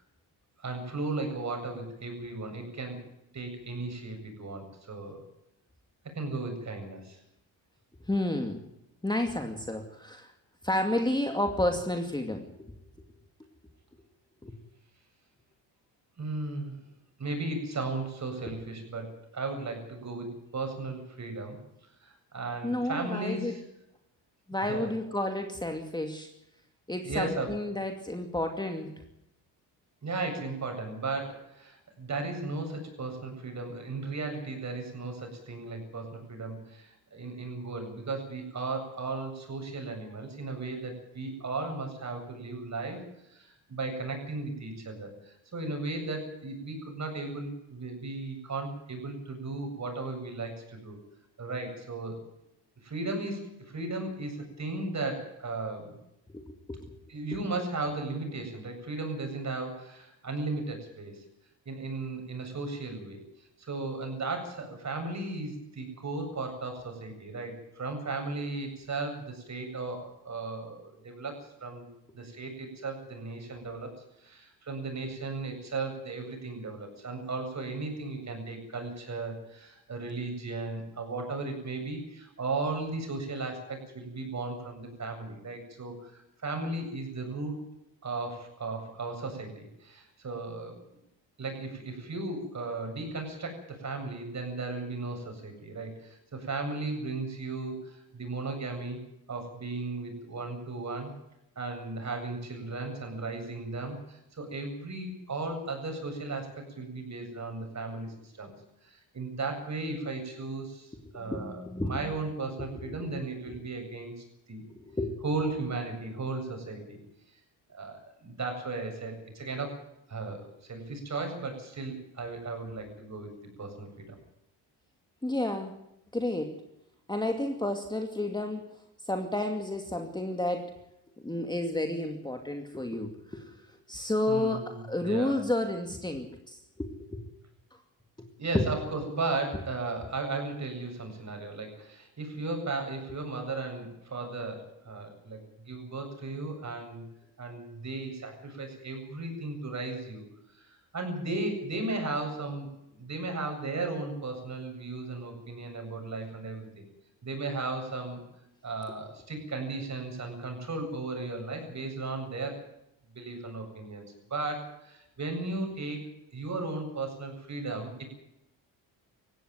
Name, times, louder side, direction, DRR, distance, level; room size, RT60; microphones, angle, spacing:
voice 1, 0.6-3.0 3.3-5.2 6.1-7.2 16.2-16.8 17.2-21.6 22.0-23.6 24.7-24.9 27.0-27.5 30.0-43.0 43.3-51.0 51.4-52.2 52.8-56.0 57.1-61.2 61.7-63.2 63.6-71.9 72.1-87.6 88.0-90.8 91.4-99.0 99.3-101.1 101.6-108.5 108.8-114.6 115.2-117.0 117.7-123.3 123.6-124.1 134.3-135.4 138.4-147.0 147.4-150.2 150.5-152.7 153.0-156.8 157.2-158.2 158.6-162.7 163.1-166.0 166.3-168.1, right 3 dB, 40° right, 5 dB, 7.6 m, -36 dB
voice 2, 8.0-8.6 9.0-10.3 10.6-12.7 14.4-14.6 22.6-23.5 24.5-26.3 26.9-28.9 56.3-56.9 57.3-57.4 111.1-112.1 112.6-113.0 113.5-113.6 114.8-115.1 125.2-125.8 126.1-126.6 127.1-128.8 129.0-130.7 131.2-137.2 138.5-138.7, left 1 dB, 10° left, 4 dB, 2.4 m, -31 dB
18.5 x 15.5 x 9.4 m, 0.83 s
cardioid pair, 95°, 44 cm